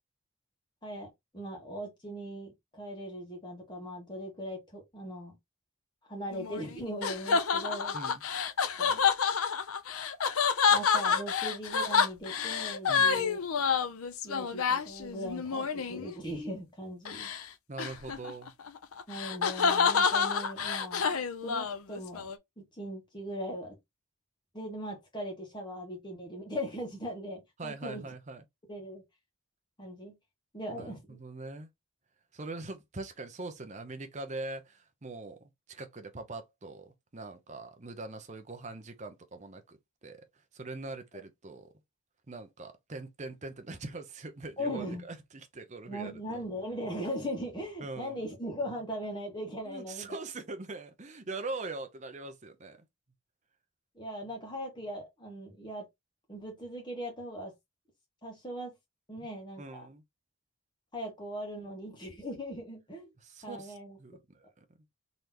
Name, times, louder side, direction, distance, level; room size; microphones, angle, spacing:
voice 1, 0.8-5.4 6.1-7.9 8.8-9.0 10.7-13.4 14.2-17.3 19.1-21.2 21.4-22.2 22.6-23.8 24.5-28.1 28.7-29.0 29.8-30.1 30.5-31.2 41.1-41.2 44.6-45.0 45.9-50.2 53.9-55.8 56.3-57.5 58.2-58.7 59.1-59.9 60.9-63.1 63.4-64.0, equal, 20° left, 1.6 m, -39 dB
sound 1, 6.3-16.1 17.1-17.4 17.8-22.4, left 6 dB, 75° left, 0.6 m, -28 dB
voice 2, 12.9-13.3 17.7-18.5 27.6-28.4 30.7-31.7 32.3-40.2 40.5-41.7 42.3-46.4 47.8-48.2 49.6-52.9 59.2-59.3 59.6-60.0 63.2-64.6, right 3 dB, 30° right, 0.7 m, -42 dB
3.9 x 3.3 x 2.9 m
head